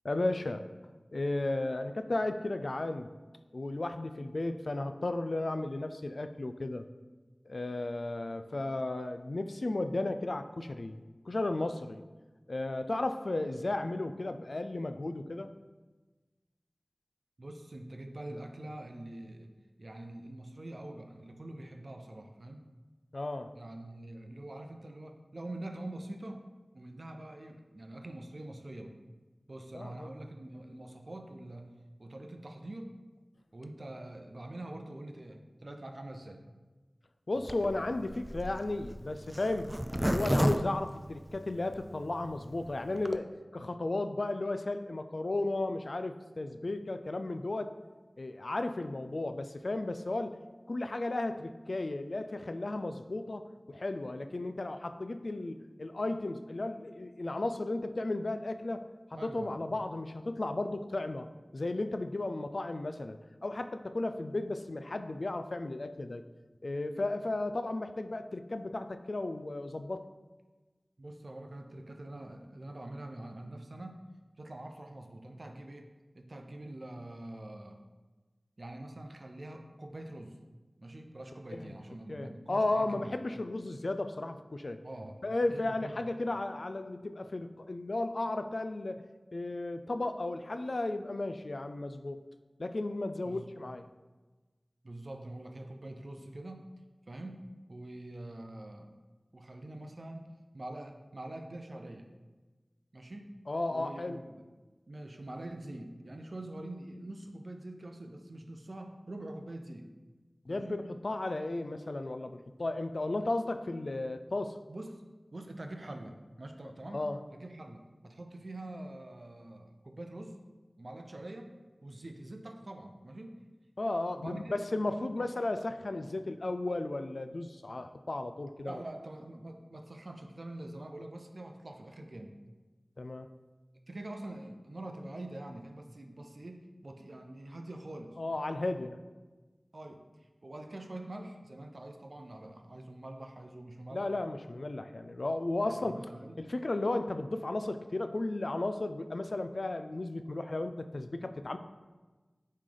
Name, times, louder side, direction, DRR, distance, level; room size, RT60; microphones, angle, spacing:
voice 1, 0.0-0.7 1.1-3.1 3.5-6.9 7.5-12.0 12.5-15.5 23.1-23.5 29.7-30.1 37.3-39.7 40.0-43.3 43.5-47.7 48.2-50.4 50.7-53.4 53.7-58.9 59.2-66.2 66.6-70.1 81.5-81.7 82.1-84.9 85.2-89.0 89.3-92.2 92.6-93.9 103.5-104.2 110.5-114.6 116.9-117.2 123.8-128.8 133.0-133.3 138.2-139.0 143.9-146.0 146.4-151.6, left 2 dB, 75° left, 9 dB, 0.3 m, -34 dB
voice 2, 17.4-19.5 19.8-22.6 23.5-26.4 26.7-29.0 29.5-31.7 32.0-32.9 33.5-36.4 59.1-59.6 71.0-74.0 74.4-77.8 78.6-80.4 80.8-83.2 84.8-86.1 93.2-93.5 94.8-96.6 97.1-97.4 97.7-98.9 99.3-102.1 102.9-103.3 103.7-104.4 104.9-109.9 110.5-110.8 114.7-115.0 115.3-117.1 117.3-120.4 120.8-121.5 121.8-123.4 124.2-124.5 124.9-125.3 128.6-132.3 133.9-138.2 139.7-144.2 145.6-146.4, right 1 dB, 65° right, 5 dB, 0.6 m, -45 dB
Zipper (clothing), 37.4-41.8 42.2-42.3 42.5-42.6 42.8-43.2, equal, 15° right, 0.4 m, -31 dB
8.2 x 3.2 x 3.9 m, 1.2 s
wide cardioid pair, 40°, 0 cm